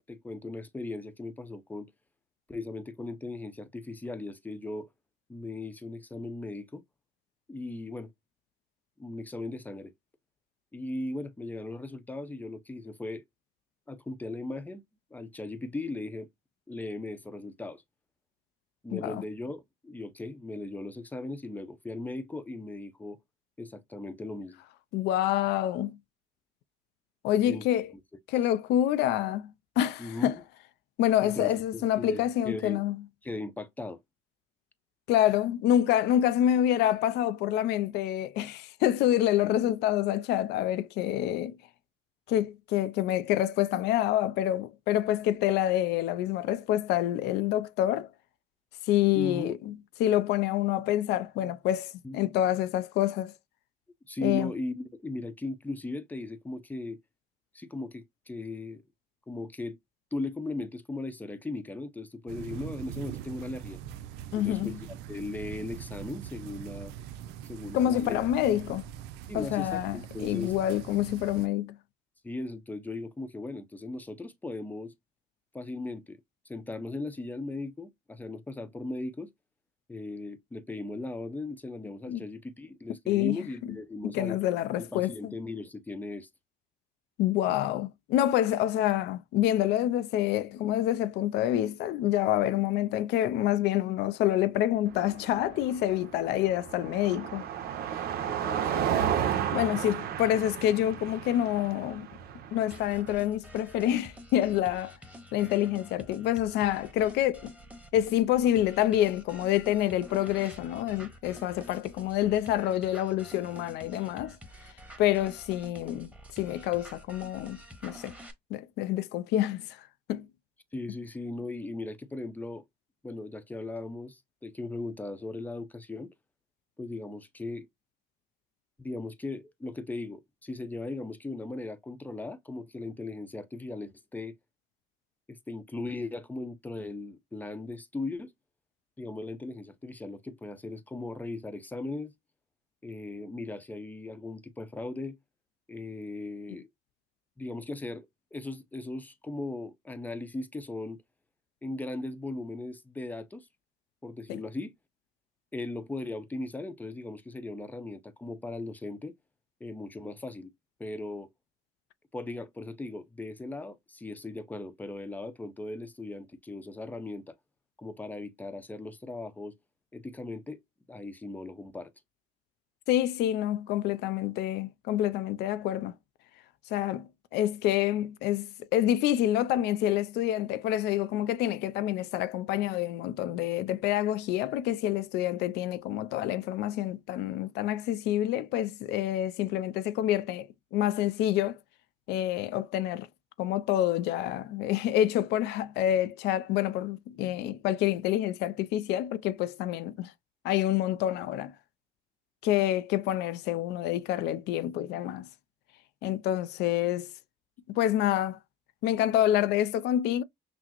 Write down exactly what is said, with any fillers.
te cuento una experiencia que me pasó con, precisamente con inteligencia artificial, y es que yo me hice un examen médico y bueno, un examen de sangre. Y bueno, me llegaron los resultados y yo lo que hice fue adjunté la imagen al ChatGPT y le dije, léeme estos resultados. Me los Wow. leyó y ok, me leyó los exámenes y luego fui al médico y me dijo exactamente lo mismo. Wow. Oye, qué, Entonces, qué locura. ujú, Bueno, esa, esa es entonces una quedé, aplicación que quedé, no. quedé impactado. Claro, nunca, nunca se me hubiera pasado por la mente subirle los resultados a chat a ver qué, qué, qué, qué me- qué respuesta me daba, pero, pero pues que te la dé la misma respuesta el, el doctor, Ujú, sí, sí lo pone a uno a pensar, bueno, pues en todas esas cosas. sí, Eh, no, y, y mira que inclusive te dice como que, sí, como que, que, como que tú le complementes como la historia clínica, ¿no? Entonces tú puedes decir, no, en ese momento tengo una alergia. Entonces ujú. pues ya te lee el examen según la, según la Como si fuera un alergia. médico, Y o no hace exacto. sea, Entonces, igual como si fuera un médico. sí, es- entonces yo digo como que bueno, entonces nosotros podemos fácilmente sentarnos en la silla del médico, hacernos pasar por médicos, eh, le pedimos la orden, se la enviamos al ChatGPT, le Y, escribimos y le y decimos que nos al, dé la al respuesta. paciente, mire, usted tiene esto. Wow. No, pues, o sea, viéndolo desde ese, como desde ese punto de vista, ya va a haber un momento en que más bien uno solo le pregunta a chat y se evita la ida hasta el médico. Exactamente. Bueno, sí, por eso es que yo como que no, no está dentro de mis preferencias la, la inteligencia artificial. Pues, o sea, creo que es imposible también como detener el progreso, ¿no? Es- Eso hace parte como del desarrollo de la evolución humana y demás, pero sí, sí me causa como, no sé, de- de- desconfianza. Sí, sí, sí, no, y, y mira que por ejemplo, bueno, ya que hablábamos de que me preguntaba sobre la educación, pues digamos que digamos que lo que te digo, si se lleva, digamos que de una manera controlada, como que la inteligencia artificial esté, esté incluida como dentro del plan de estudios, digamos, la inteligencia artificial lo que puede hacer es como revisar exámenes, eh, mirar si hay algún tipo de fraude, eh, digamos que hacer esos, esos como análisis que son en grandes volúmenes de datos, por decirlo Sí. así, él lo podría optimizar, entonces digamos que sería una herramienta como para el docente eh, mucho más fácil, pero por, diga, por eso te digo, de ese lado sí estoy de acuerdo, pero del lado de pronto del estudiante que usa esa herramienta como para evitar hacer los trabajos éticamente, ahí sí no lo comparto. Sí, sí, no, completamente, completamente de acuerdo. O sea, es que es, es difícil, ¿no? También si el estudiante, por eso digo como que tiene que también estar acompañado de un montón de, de pedagogía, porque si el estudiante tiene como toda la información tan, tan accesible, pues eh, simplemente se convierte más sencillo eh, obtener como todo ya eh, hecho por ja- eh, chat, bueno, por eh, cualquier inteligencia artificial, porque pues también hay un montón ahora que, que ponerse uno, dedicarle el tiempo y demás. Entonces, pues nada, me encantó hablar de esto contigo.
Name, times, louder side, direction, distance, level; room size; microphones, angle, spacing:
voice 1, 0.0-1.9 2.5-4.9 5.3-6.8 7.5-8.1 9.0-9.9 10.7-13.2 13.9-14.8 15.1-16.3 16.7-17.8 18.8-23.2 23.6-24.6 27.5-27.7 30.0-30.4 31.2-32.8 33.2-34.0 49.1-49.6 52.0-52.2 54.1-57.0 57.5-58.8 59.3-59.8 60.1-63.8 64.4-66.9 67.5-68.2 69.3-70.5 72.2-74.9 75.5-76.2 76.4-79.3 79.9-84.4 84.8-86.3 98.2-98.9 120.7-122.6 123.0-126.1 126.8-127.7 128.8-134.4 135.3-138.3 139.0-142.1 142.8-145.2 145.7-146.7 147.4-151.0 151.6-153.5 154.0-154.7 155.5-159.2 159.6-160.5 160.8-161.3 162.1-167.4 167.8-169.6 169.9-170.6 170.9-171.9, left 2 dB, 10° left, 0.7 m, -38 dB
voice 2, 18.9-19.2 24.9-26.0 27.2-27.9 28.3-30.4 31.0-33.0 35.1-41.6 42.3-48.1 48.8-49.7 50.0-53.3 54.2-54.5 64.3-64.8 67.7-68.8 69.3-71.8 82.1-82.2 83.1-83.4 84.0-85.3 87.2-97.5 99.5-102.1 102.5-104.9 105.3-107.5 107.9-114.4 115.0-118.1 118.5-120.3 154.3-154.4 172.9-175.9 176.7-191.6 192.1-193.1 193.4-200.1 200.4-201.5 202.4-205.3 206.0-207.1 207.7-208.4 208.8-210.2, left 12 dB, 80° left, 0.4 m, -27 dB
sound 1, 62.3-71.5, right 10 dB, 90° right, 0.4 m, -42 dB
Car passing by, 94.9-103.1, right 9 dB, 65° right, 0.8 m, -33 dB
sound 2, 102.7-118.3, equal, 10° right, 1.2 m, -48 dB
6.0 x 2.0 x 2.9 m
cardioid pair, 110°, 17 cm